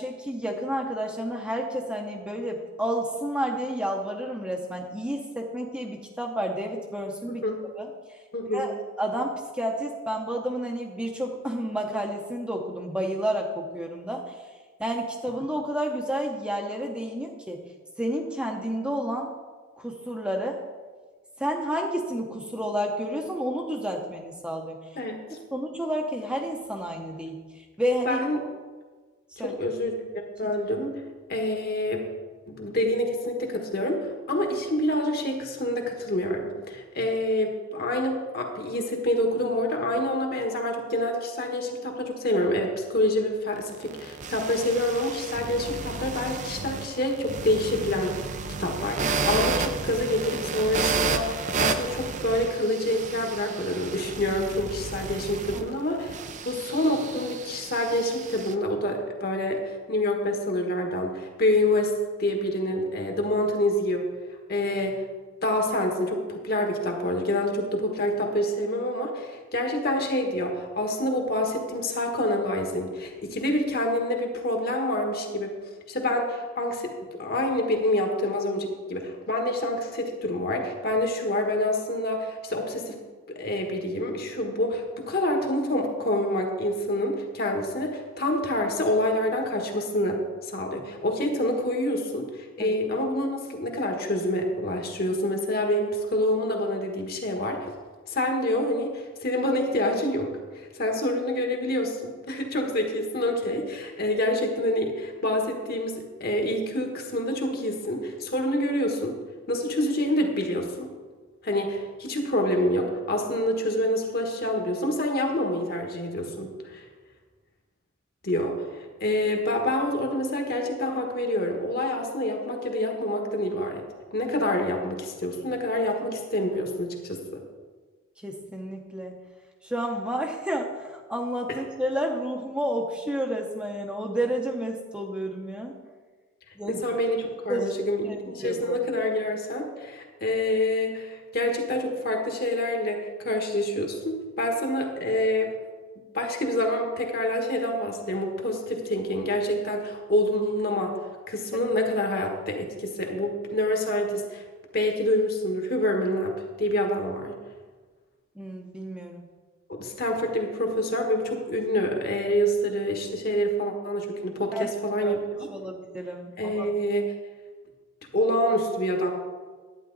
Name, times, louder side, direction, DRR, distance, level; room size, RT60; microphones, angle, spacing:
voice 1, 0.0-7.4 7.7-7.9 8.5-14.3 14.8-17.6 18.0-19.3 19.8-20.6 21.4-24.8 25.5-28.2 29.4-29.5 48.5-48.6 55.5-55.6 92.6-92.7 128.2-129.2 129.6-135.7 136.6-136.8 137.5-137.7 138.0-138.8 158.4-159.2 164.5-164.7 165.0-165.2 165.5-166.7, equal, 5° right, 1 dB, 0.8 m, -30 dB
voice 2, 8.3-8.7 24.9-25.2 28.0-28.4 29.4-30.0 30.4-30.9 31.3-32.0 32.5-48.3 48.6-56.2 56.4-61.9 62.2-64.1 64.5-65.0 65.4-75.5 75.9-76.9 77.2-83.0 83.3-97.7 98.1-109.2 109.5-110.9 111.4-116.8 118.2-123.8 124.1-127.4 131.5-131.6 136.7-145.5 146.1-151.0 151.3-154.4 154.7-157.4 159.7-165.5 166.4-167.1 168.1-169.1, left 1 dB, 50° left, 3 dB, 1.4 m, -27 dB
sound 1, 43.6-58.5, right 4 dB, 35° right, 0.5 m, -32 dB
11.5 x 9.0 x 3.9 m, 1.4 s
head